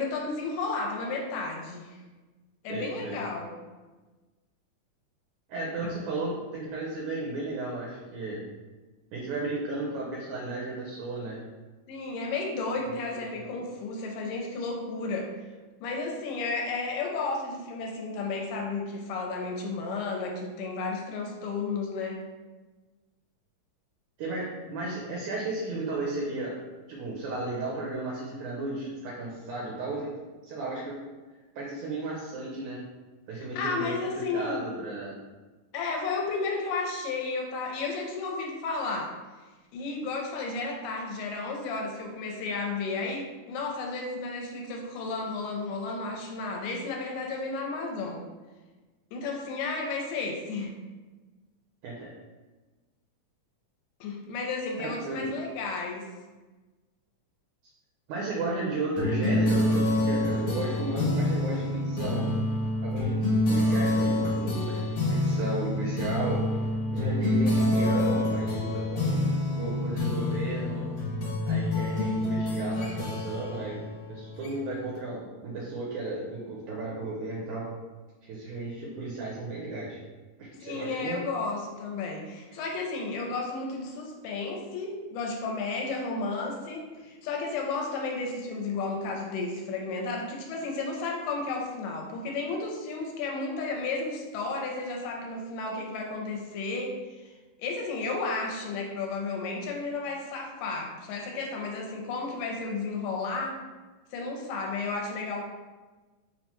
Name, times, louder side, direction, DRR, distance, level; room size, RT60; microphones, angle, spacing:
voice 1, 0.0-2.0 2.6-3.5 11.9-15.3 15.8-22.2 33.4-34.7 35.7-39.1 39.7-48.2 49.1-50.7 54.0-56.1 80.6-97.3 97.6-103.6 104.1-105.4, left 3 dB, 85° left, 0 dB, 2.2 m, -33 dB
voice 2, 2.7-3.2 5.5-8.4 9.1-11.4 13.0-13.6 24.2-26.6 26.9-31.0 31.6-32.8 33.3-35.2 51.8-52.1 54.8-55.3 58.1-62.3 62.8-63.1 63.5-66.6 66.9-69.3 69.6-70.9 71.5-73.8 74.1-77.7 78.2-80.0 80.4-81.2, right 2 dB, 75° right, -3 dB, 1.8 m, -34 dB
sound 1, 59.0-74.8, left 1 dB, 70° left, 2.2 m, -27 dB
5.5 x 2.1 x 2.9 m, 1.3 s
omnidirectional pair, 3.8 m